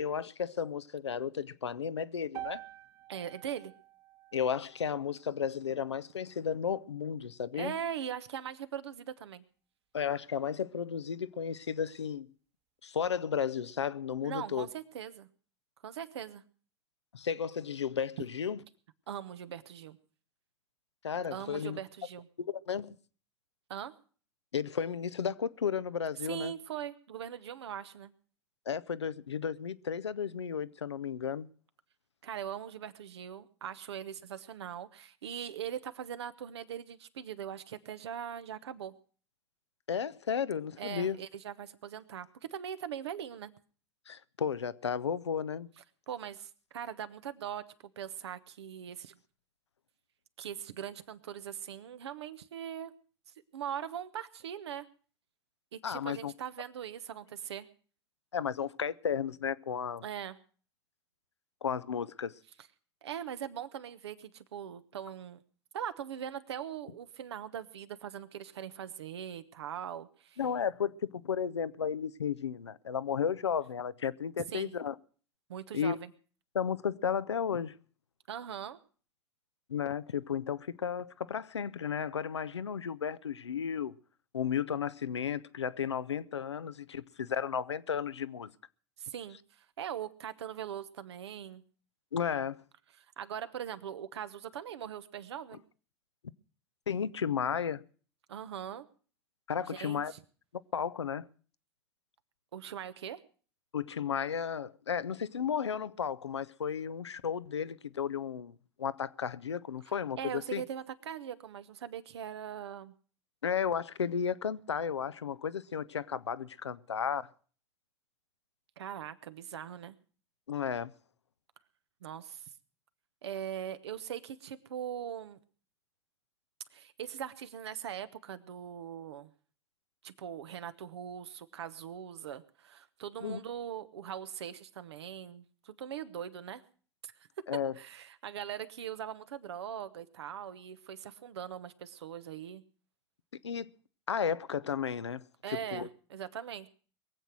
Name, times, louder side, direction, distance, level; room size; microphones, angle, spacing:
voice 1, 0.0-2.6 4.3-7.7 9.9-12.3 12.8-14.7 17.1-18.6 21.0-21.8 22.4-23.0 24.5-26.5 28.7-31.5 39.9-41.2 44.1-45.7 55.8-56.3 58.3-60.0 61.6-62.3 70.4-74.9 75.7-76.0 76.5-77.8 79.7-83.9 84.3-88.5 92.1-92.6 96.9-97.8 99.5-100.1 100.7-101.3 103.7-110.6 113.4-117.2 120.5-120.9 133.2-133.4 137.5-137.7 143.4-143.7 144.1-145.2 145.5-145.9, left 7 dB, 85° left, 0.6 m, -33 dB
sound 1, 2.3-6.5, right 14 dB, 45° right, 1.5 m, -48 dB
voice 2, 3.1-3.7 7.5-9.4 14.2-15.3 15.8-16.4 19.1-20.0 21.3-22.3 23.7-23.9 26.2-28.1 32.2-38.9 40.8-43.5 45.8-47.6 48.0-49.1 50.4-52.9 53.5-54.9 55.7-57.7 60.0-60.4 63.0-65.4 65.7-70.4 74.5-74.7 75.5-76.1 78.3-78.8 89.0-91.6 93.2-95.6 98.3-98.9 99.6-100.2 102.5-103.2 110.2-112.9 118.8-120.0 122.0-122.4 123.2-125.4 126.7-129.3 130.0-136.6 137.0-137.1 137.8-142.6 145.4-146.7, right 9 dB, 75° right, 1.1 m, -41 dB
22.0 x 8.0 x 6.0 m
figure-of-eight pair, 80°, 14 cm